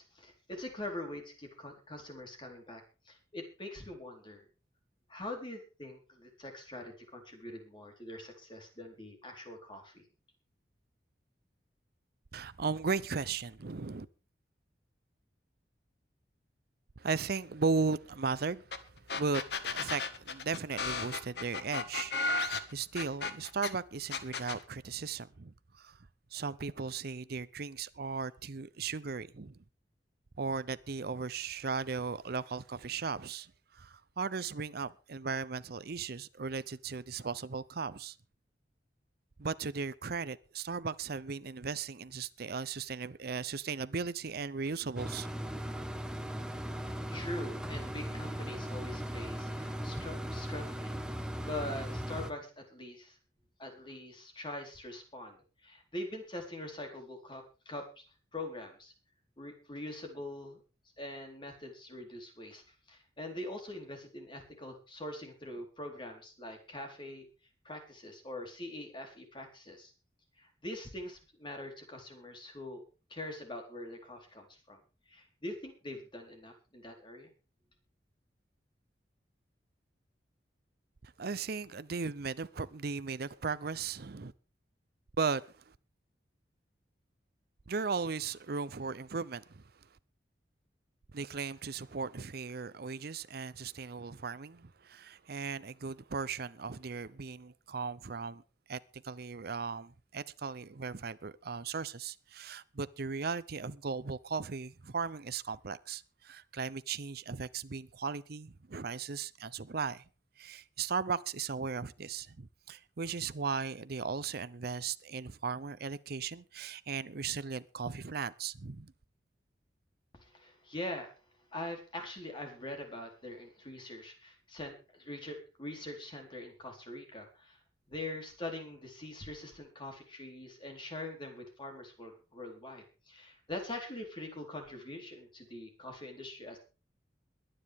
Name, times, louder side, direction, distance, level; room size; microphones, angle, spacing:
voice 1, 0.0-4.5 5.1-10.0 46.9-51.0 51.4-53.2 53.6-58.0 58.3-58.9 59.4-60.6 61.0-62.6 62.9-67.3 67.6-69.9 70.4-72.8 73.1-74.8 75.1-77.3 120.1-121.1 121.5-127.6 127.9-136.6, left 1 dB, 30° left, 4.1 m, -43 dB
voice 2, 12.3-14.1 17.0-18.8 19.1-26.0 26.3-29.6 30.4-38.2 39.4-45.3 81.0-84.3 85.2-85.7 87.7-89.6 91.1-98.4 98.7-110.0 110.4-118.9, right 5 dB, 60° right, 0.7 m, -37 dB
sound 1, 18.7-18.8 19.1-23.7 24.1-24.6, left 3 dB, 65° left, 1.8 m, -34 dB
sound 2, 45.0-52.3, equal, 5° right, 1.4 m, -38 dB
22.0 x 10.0 x 3.6 m
head